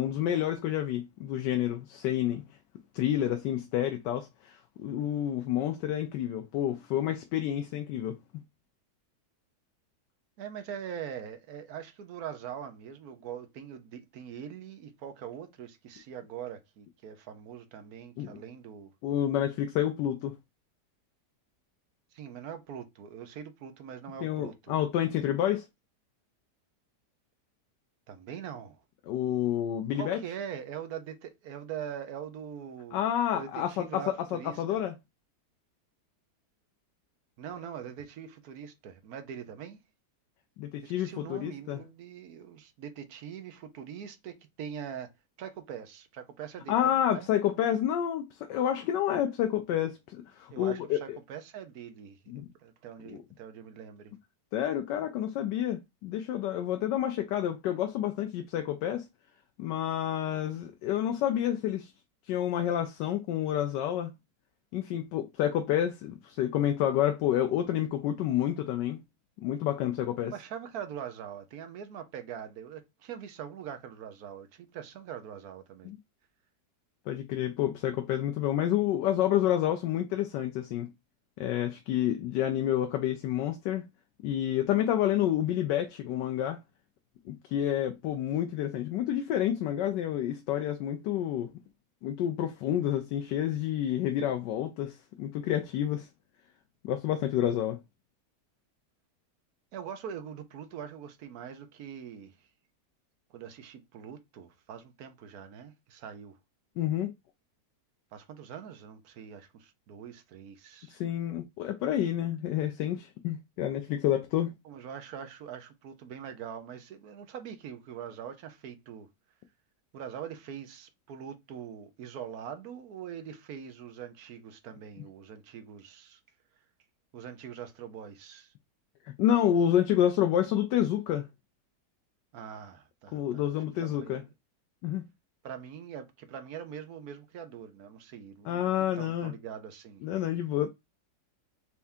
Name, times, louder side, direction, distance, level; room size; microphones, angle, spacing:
voice 1, 0.0-2.4 2.9-8.2 18.2-18.3 19.0-20.4 24.2-25.6 29.1-30.2 32.9-34.9 40.6-41.8 46.7-51.2 52.3-52.5 53.1-53.2 54.5-59.1 59.6-61.9 62.3-64.1 64.7-69.0 69.4-70.3 75.8-76.0 77.1-80.9 81.4-83.8 84.2-86.6 87.3-91.5 92.0-96.1 96.8-97.8 106.8-107.1 110.8-114.5 129.0-131.3 133.1-134.2 134.8-135.1 138.4-139.3 140.0-140.7, left 11 dB, 85° left, 1.3 m, -29 dB
voice 2, 10.4-18.9 22.1-24.8 28.1-28.8 29.9-33.0 33.3-34.6 37.4-39.8 40.8-45.1 45.4-47.3 50.5-54.1 70.3-75.9 99.7-102.5 103.3-106.4 108.1-111.0 114.6-119.1 119.9-126.2 127.1-128.5 132.3-133.5 133.8-134.2 135.4-140.0, right 8 dB, 65° right, 1.2 m, -43 dB
4.5 x 2.7 x 3.5 m
omnidirectional pair, 1.9 m